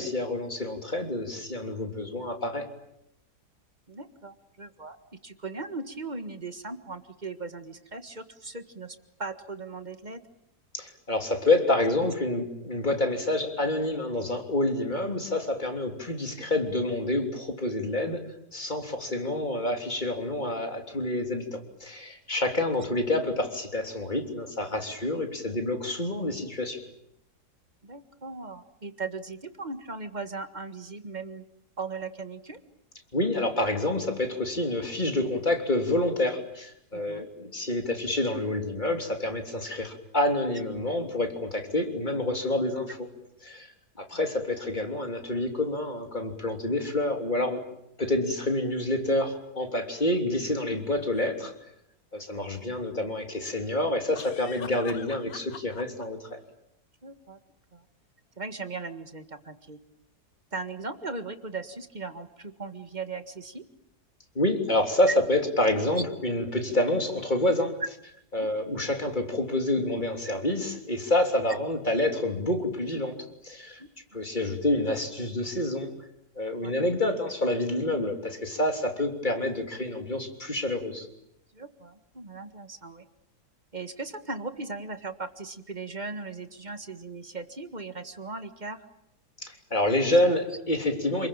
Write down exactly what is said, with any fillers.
aussi à relancer l'entraide si un nouveau besoin apparaît. D'accord, je vois. Et tu connais un outil ou une idée simple pour impliquer les voisins discrets, surtout ceux qui n'osent pas trop demander de l'aide? Alors ça peut être par exemple une, une boîte à messages anonyme hein, dans un hall d'immeuble. Ça, ça permet aux plus discrets de demander ou proposer de l'aide sans forcément euh, afficher leur nom à, à tous les habitants. Chacun, dans tous les cas, peut participer à son rythme, hein, ça rassure et puis ça débloque souvent des situations. D'accord. Et tu as d'autres idées pour inclure les voisins invisibles, même hors de la canicule? Oui, alors par exemple, ça peut être aussi une fiche de contact volontaire. Euh, si elle est affichée dans le hall d'immeuble, ça permet de s'inscrire anonymement pour être contacté ou même recevoir des infos. Après, ça peut être également un atelier commun, hein, comme planter des fleurs, ou alors peut-être distribuer une newsletter en papier, glisser dans les boîtes aux lettres. Euh, Ça marche bien, notamment avec les seniors, et ça, ça permet de garder le lien avec ceux qui restent en retrait. Je vois, d'accord. C'est vrai que j'aime bien la newsletter papier. Tu as un exemple de rubrique ou d'astuce qui la rend plus conviviale et accessible? Oui, alors ça, ça peut être par exemple une petite annonce entre voisins, euh, où chacun peut proposer ou demander un service, et ça, ça va rendre ta lettre beaucoup plus vivante. Tu peux aussi ajouter une astuce de saison, euh, ou une anecdote hein, sur la vie de l'immeuble, parce que ça, ça peut permettre de créer une ambiance plus chaleureuse. Je vois, pas mal intéressant, oui. Et est-ce que certains groupes, ils arrivent à faire participer les jeunes ou les étudiants à ces initiatives, ou ils restent souvent à l'écart? Alors les jeunes, effectivement,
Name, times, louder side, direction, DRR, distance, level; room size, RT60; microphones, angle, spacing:
voice 1, 0.0-2.6 10.7-18.2 18.5-26.8 33.1-43.1 43.4-43.7 44.0-47.6 48.0-51.5 52.1-56.3 64.4-67.8 68.3-73.2 73.4-73.8 74.1-75.9 76.4-81.1 89.4-91.3, left 1 dB, 25° left, 4 dB, 3.5 m, -28 dB
voice 2, 3.9-5.0 5.2-10.2 27.8-31.5 31.8-32.6 36.9-37.3 57.0-57.4 57.7-57.8 58.4-59.8 60.5-63.6 68.4-68.5 73.8-74.2 76.6-76.7 81.5-83.0 83.7-88.9, right 3 dB, 25° right, 9 dB, 1.8 m, -38 dB
sound 1, 51.1-51.3 54.2-56.1, left 6 dB, 65° left, 1.7 m, -43 dB
28.5 x 21.0 x 9.0 m, 0.81 s
omnidirectional pair, 1.7 m